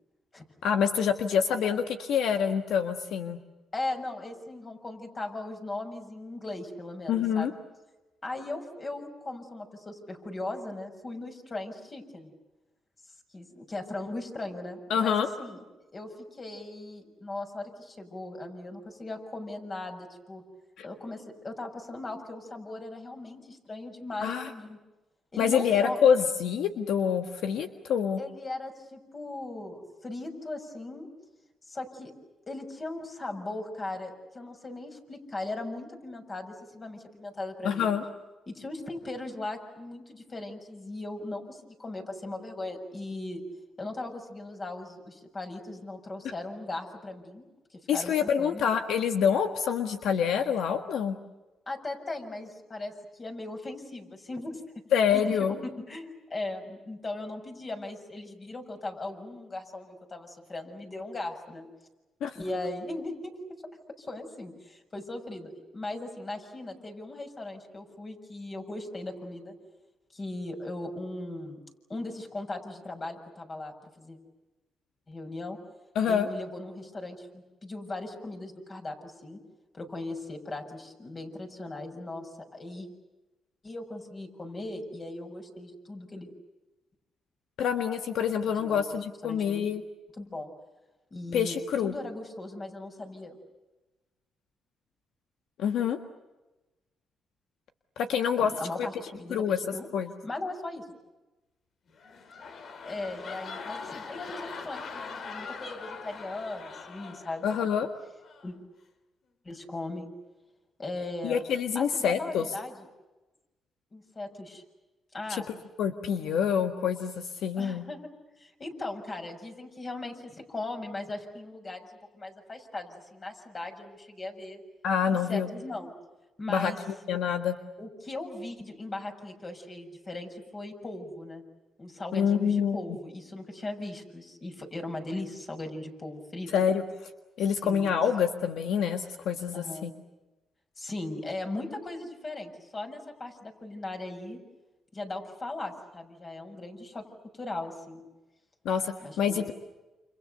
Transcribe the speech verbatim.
Ah, mas tu já pedia sabendo o que que era então, assim? É, não, esse em Hong Kong estava os nomes em inglês, pelo menos, Uhum. sabe. Aí eu f eu, como sou uma pessoa super curiosa, né, fui no Strange Chicken, s que s que é frango estranho, né. Mas Aham. assim, eu fiquei nossa, a hora que chegou, amiga, eu não conseguia comer nada, tipo, eu comecei eu estava passando mal, porque o sabor era realmente estranho demais Ah, pra mim. Ele mas não ele era só cozido, frito? Ele era, tipo, frito, assim, só que ele tinha um sabor, cara, que eu não sei nem explicar, ele era muito apimentado, excessivamente apimentado pra mim, Aham. e tinha uns temperos lá muito diferentes e eu não consegui comer, eu passei maior vergonha. E eu não estava conseguindo usar os os palitos, então trouxeram um garfo pra mim, porque Isso ficaram que eu ia sem fome. perguntar, eles dão a opção de talher lá ou não? Até tem, mas parece que é meio ofensivo, assim, você pedir Sério? um é, então eu não pedia, mas eles viram que eu estava algum garçom viu que eu estava sofrendo e me deu um garfo, né. E aí foi assim, foi sofrido. Mas assim, na China teve um restaurante que eu fui que eu gostei da comida, que eu um um desses contatos de trabalho que eu estava lá pra fazer reunião, ele Aham. me levou num restaurante, pediu várias comidas do cardápio, assim, pra eu conhecer pratos bem tradicionais e nossa, e e eu consegui comer, e aí eu gostei de tudo que ele Pra mim, assim, por exemplo, eu não pediu, era gosto um de restaurante comer muito bom. peixe E cru. tudo era gostoso, mas eu não sabia Uhum. Pra quem não gosta a de maior comer parte das peixe comidas é cru, peixe essas cru, coisas. mas não é só isso. É, e aí mas assim, tem outras opções também, tem muita coisa vegetariana, assim, sabe. Aham. Eles comem. E Eh, aqueles assim, pra falar a insetos? verdade insetos ah. Tipo escorpião, coisas assim. Então, cara, dizem que realmente se come, mas eu acho que em lugares um pouco mais afastados, assim, na cidade eu não cheguei a ver Ah, não viu. insetos não. Mas Barraquinha, nada. o que eu vi de em barraquinha que eu achei diferente foi polvo, né, uns salgadinhos de Hum. polvo, isso eu nunca tinha visto, e fo era uma delícia salgadinho de polvo frito. Sério? Eles comem Sim. algas também, né, essas coisas Aham. assim. Sim, é muita coisa diferente, só nessa parte da culinária aí, já dá o que falar, sabe, já é um grande choque cultural, assim. Nossa, Mas mas e foi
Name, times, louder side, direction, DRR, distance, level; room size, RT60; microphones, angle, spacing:
voice 1, 0.6-3.4 7.1-7.5 14.9-15.3 20.8-20.9 24.2-24.5 25.4-28.2 37.6-38.0 47.9-51.2 54.9-55.6 62.2-62.4 75.9-76.3 87.6-89.8 91.3-91.9 95.6-96.0 98.0-98.9 99.3-99.6 99.9-100.1 107.4-107.9 111.2-112.4 115.3-115.4 115.8-117.8 124.8-125.5 126.5-126.7 127.1-127.5 132.1-132.8 136.5-136.8 137.4-139.9 148.6-149.5, left 7 dB, 80° left, 6 dB, 1.6 m, -26 dB
voice 2, 3.7-7.6 8.2-12.3 13.3-15.6 15.9-20.4 20.8-24.8 25.3-26.0 28.2-31.1 31.7-32.1 32.5-37.9 38.5-43.4 43.8-48.7 51.7-54.6 55.1-61.7 62.3-63.6 64.0-69.5 70.1-71.6 71.9-74.2 75.1-75.6 76.0-79.4 79.7-82.9 83.6-86.3 88.5-88.9 89.2-89.7 90.2-90.5 91.1-93.4 98.4-99.9 100.2-100.9 102.8-107.5 108.4-108.6 109.4-110.1 110.8-111.4 111.7-112.9 113.9-114.6 115.1-115.5 117.6-118.1 118.4-124.6 125.1-125.9 126.4-126.8 127.8-131.4 131.8-136.5 137.6-138.0 139.5-139.9 140.8-144.4 144.9-147.0 147.3-148.0 149.0-149.5, left 2 dB, 35° left, 4 dB, 6.7 m, -38 dB
sound 1, 101.9-107.9 108.2-108.5, left 5 dB, 60° left, 2.9 m, -42 dB
29.5 x 28.5 x 6.8 m, 1.1 s
cardioid pair, 85°, 0 cm